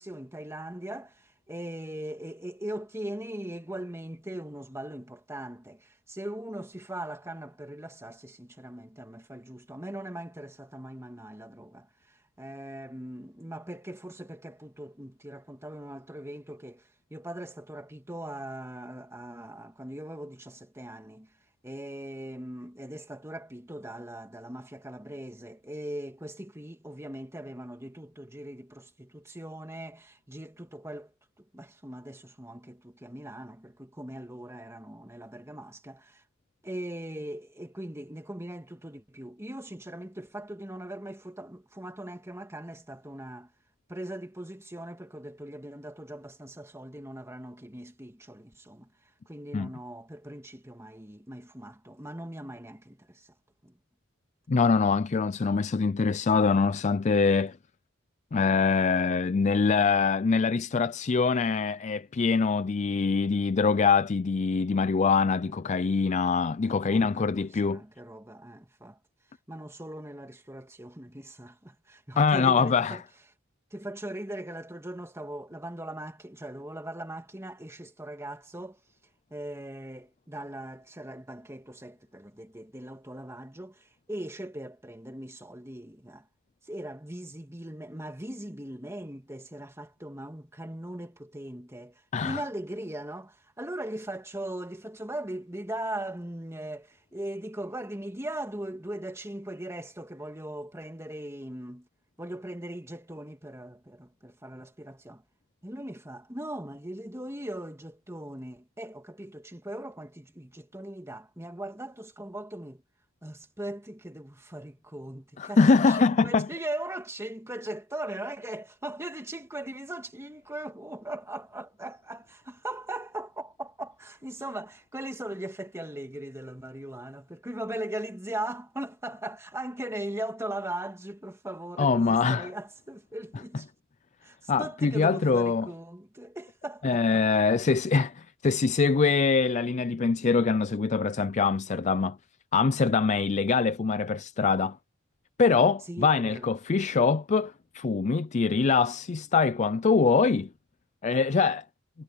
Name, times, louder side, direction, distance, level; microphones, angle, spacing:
voice 1, 0.0-21.3 21.6-31.1 31.4-36.2 36.6-43.5 43.9-48.9 49.3-53.3 53.6-53.8 66.6-69.0 69.5-73.0 73.7-78.8 79.3-86.3 86.6-101.9 102.2-105.2 105.6-112.8 113.2-133.7 134.2-137.6 145.9-146.5, right 1 dB, 15° right, 2.6 m, -39 dB
voice 2, 54.5-57.6 58.3-67.8 72.2-73.0 92.1-92.4 115.4-116.5 131.8-132.5 134.5-135.7 136.8-142.2 142.5-144.8 145.4-150.5 151.0-151.6, left 5 dB, 35° left, 0.4 m, -24 dB
head